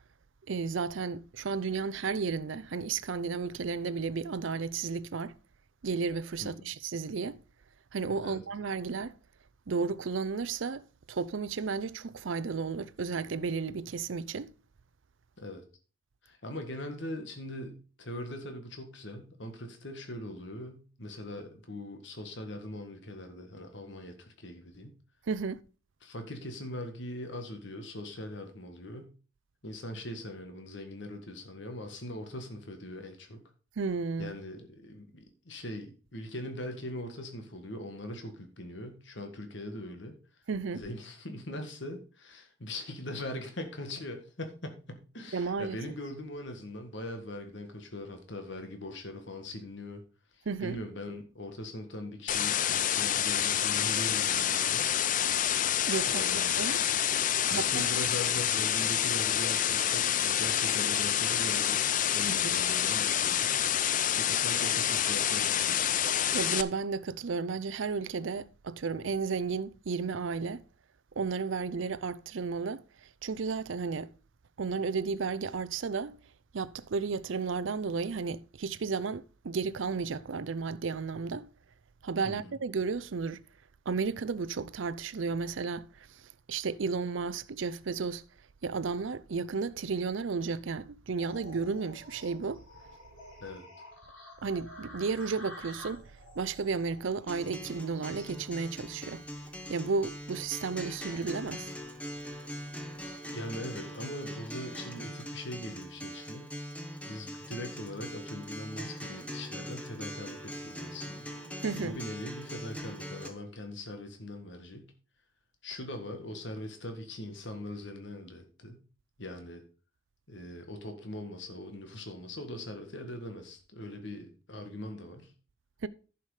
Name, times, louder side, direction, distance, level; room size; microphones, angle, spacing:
voice 1, 0.5-5.3 5.8-7.4 7.9-9.2 9.7-14.5 25.3-25.6 33.8-34.3 40.5-40.8 45.3-45.8 50.5-50.8 55.9-56.8 57.5-57.9 62.2-62.5 66.3-70.6 71.2-74.1 74.6-76.2 76.5-81.5 82.0-83.4 83.9-86.2 86.5-88.2 88.6-92.6 94.4-96.0 96.4-99.2 99.7-101.7 111.6-112.0 125.8-125.9, right 5 dB, 70° right, 0.5 m, -33 dB
voice 2, 16.2-25.0 26.0-29.1 29.6-33.4 34.2-40.2 40.7-50.0 50.3-54.9 56.0-56.5 57.5-63.6 64.1-65.9 82.2-82.6 93.4-93.7 103.3-106.5 107.0-111.3 111.7-114.9 115.6-118.8 119.2-119.6 120.3-125.3, left 1 dB, 60° left, 1.7 m, -41 dB
sound 1, 52.3-66.6, left 10 dB, 40° left, 0.4 m, -28 dB
sound 2, 91.2-98.7, left 1 dB, 80° left, 4.3 m, -50 dB
Acoustic guitar, 97.3-113.3, equal, 5° left, 1.1 m, -42 dB
10.5 x 6.0 x 4.8 m
head